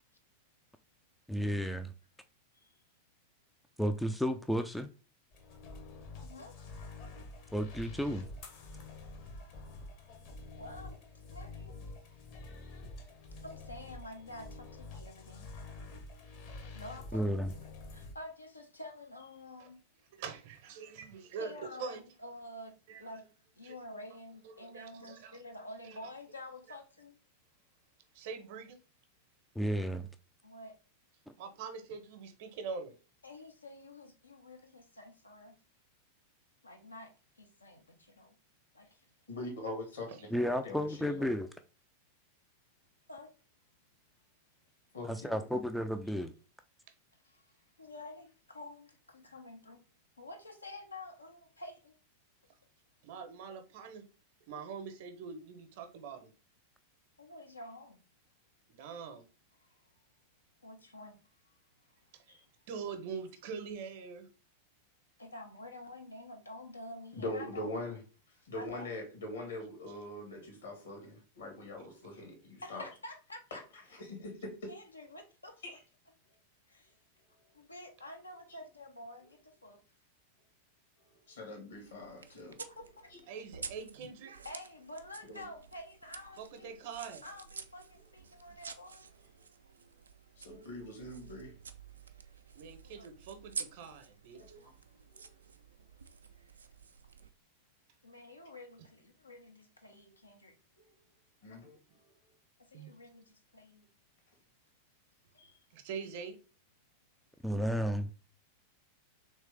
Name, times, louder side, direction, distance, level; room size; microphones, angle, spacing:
voice 1, 1.3-1.9 3.8-4.9 7.5-8.3 17.1-17.5 29.6-30.1 40.3-41.5 45.0-46.3 107.4-108.1, equal, ahead, 0.3 m, -32 dB
sound 1, 5.3-18.1, left 3 dB, 45° left, 0.9 m, -48 dB
voice 2, 6.2-6.6 10.5-11.8 13.3-15.5 16.7-19.8 21.4-27.2 30.4-30.8 33.2-35.6 36.6-38.4 38.7-39.0 43.1-43.3 47.2-47.5 47.8-49.8 50.2-52.0 57.2-58.0 59.6-59.8 60.6-61.2 62.3-62.5 65.2-67.9 68.5-68.9 72.6-73.6 74.7-75.8 76.7-76.9 77.5-79.8 82.6-83.1 84.4-86.8 87.2-89.2 92.8-93.1 98.0-100.6 102.7-103.9 105.3-105.7, left 1 dB, 80° left, 0.7 m, -49 dB
voice 3, 20.2-22.0 22.9-23.2 23.6-23.8 24.4-25.4 25.8-26.0 28.1-28.8 31.4-32.9 40.1-40.2 53.0-54.0 54.5-56.3 58.7-59.2 62.1-62.4 62.7-64.3 83.3-84.3 86.4-87.2 92.5-94.4 102.7-102.9 105.7-106.4, right 5 dB, 50° right, 0.7 m, -44 dB
voice 4, 39.3-40.3 40.6-41.3 44.9-45.6 67.1-68.0 68.4-72.9 73.5-73.6 73.9-74.7 75.6-75.8 81.3-82.6 85.3-85.5 90.4-91.5 94.3-94.7 95.1-95.2 101.4-101.8, left 1 dB, 65° left, 1.6 m, -42 dB
sound 2, 81.7-97.3, right 5 dB, 70° right, 0.3 m, -49 dB
3.3 x 3.1 x 3.3 m
figure-of-eight pair, 90°, 0 cm